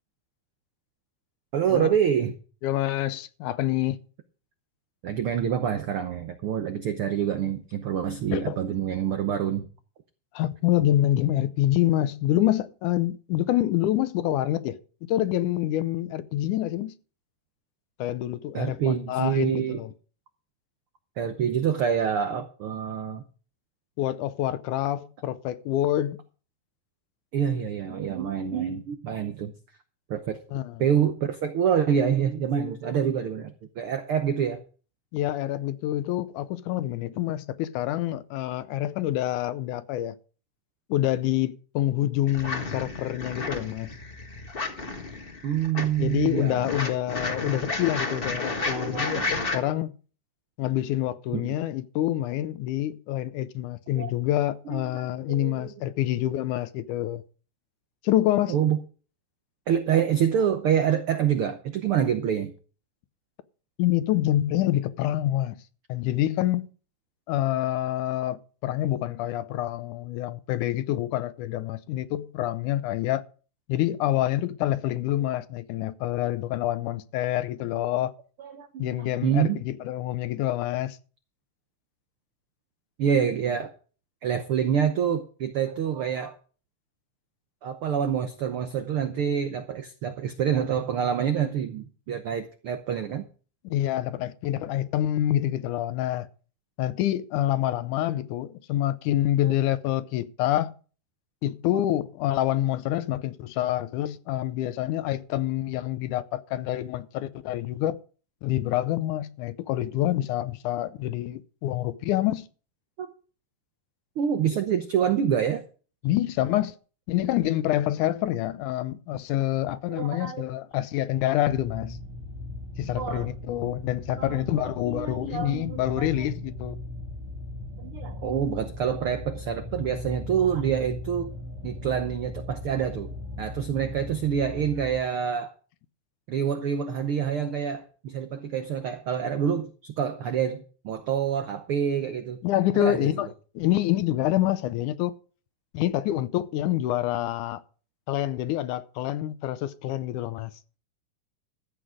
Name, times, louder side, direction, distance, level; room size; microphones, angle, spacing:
voice 1, 1.5-2.3 5.0-9.7 18.5-19.8 21.2-23.2 27.3-29.5 30.1-30.4 30.8-34.6 45.4-46.7 48.4-49.6 51.3-51.5 54.0-54.1 54.7-55.7 58.5-58.8 59.7-62.5 78.4-79.6 83.0-83.7 84.2-86.4 87.6-93.3 99.4-99.5 113.0-113.1 114.2-115.6 120.0-120.4 123.0-123.3 124.2-126.2 127.8-131.3 131.6-133.1 133.4-135.5 136.3-142.4 142.7-143.1, right 8 dB, 90° right, 1.2 m, -27 dB
voice 2, 2.6-4.0 8.3-8.6 10.3-16.9 18.0-19.9 24.0-26.2 30.5-30.9 35.1-40.2 40.9-43.9 46.0-49.9 50.6-57.2 58.0-58.6 63.8-65.6 65.9-66.7 67.3-73.2 73.7-78.1 78.8-81.0 93.6-96.3 96.8-100.8 101.4-108.0 108.4-112.5 116.0-116.7 117.1-122.0 122.8-126.8 142.4-143.3 143.6-145.2 145.7-147.6 148.1-150.5, left 13 dB, 80° left, 2.1 m, -27 dB
sound 1, 42.3-49.6, left 3 dB, 40° left, 0.7 m, -32 dB
sound 2, 121.4-135.0, left 2 dB, 45° right, 2.7 m, -38 dB
14.0 x 8.3 x 5.0 m
omnidirectional pair, 3.7 m